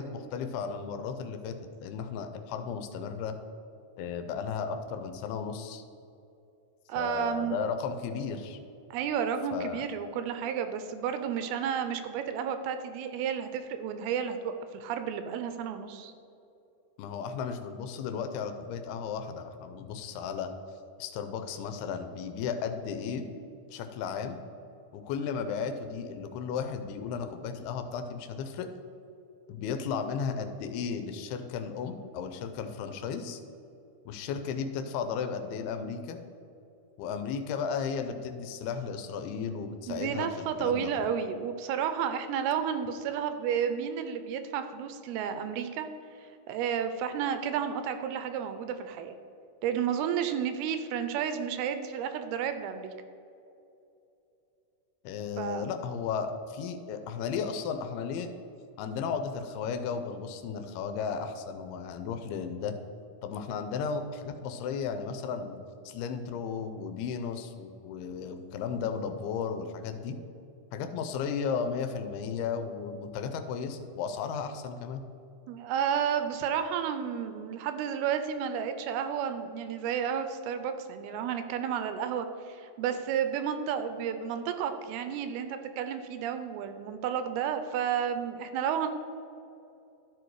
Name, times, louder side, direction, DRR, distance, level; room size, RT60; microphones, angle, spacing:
voice 1, 0.0-3.4 4.0-5.8 7.0-8.6 9.5-9.9 17.0-20.5 21.0-23.3 23.7-24.4 24.9-28.7 29.5-33.4 34.1-36.2 37.0-41.1 55.0-58.3 58.8-62.8 63.2-65.6 65.9-70.2 70.7-75.0, left 6 dB, 80° left, 8 dB, 2.5 m, -34 dB
voice 2, 6.9-7.6 8.9-16.1 39.9-45.9 46.2-49.2 49.6-52.9 55.4-55.7 75.5-88.9, right 8 dB, 80° right, 9 dB, 2.4 m, -32 dB
12.5 x 5.0 x 4.6 m, 2.7 s
omnidirectional pair, 4.6 m